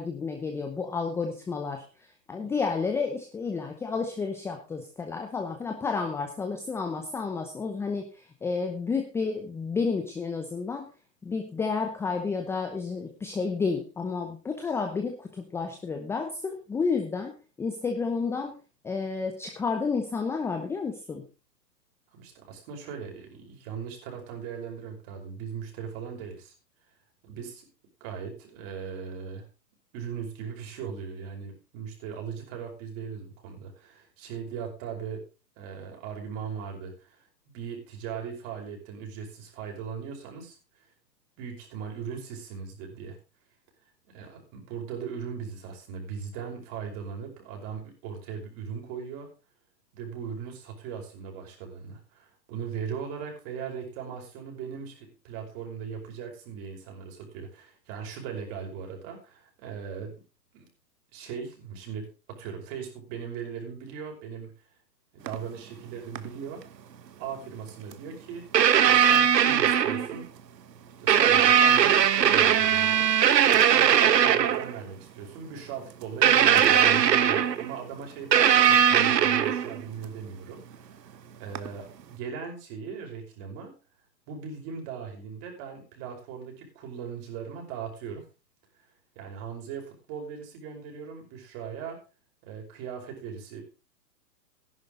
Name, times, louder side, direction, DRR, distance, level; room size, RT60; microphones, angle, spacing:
voice 1, 0.0-10.8 11.2-17.3 17.6-18.5 18.8-21.2, left 4 dB, 5° left, 4 dB, 0.7 m, -31 dB
voice 2, 22.2-26.5 27.2-27.7 28.0-29.5 29.9-35.2 35.6-37.2 37.5-40.6 41.4-43.2 44.1-49.3 49.9-60.1 60.5-60.7 61.1-64.5 65.2-66.6 67.2-68.5 68.8-70.3 71.0-73.1 73.7-83.7 84.3-88.2 89.2-92.0 92.4-93.7, right 7 dB, 35° right, 1 dB, 5.5 m, -39 dB
sound 1, 65.3-65.4 66.2-66.3 67.9-68.0 68.5-70.2 71.1-74.7 76.2-77.7 78.3-79.8 81.6-81.7, right 9 dB, 75° right, 1.5 m, -20 dB
14.0 x 11.5 x 3.8 m, 0.32 s
hypercardioid pair, 140°, 50 cm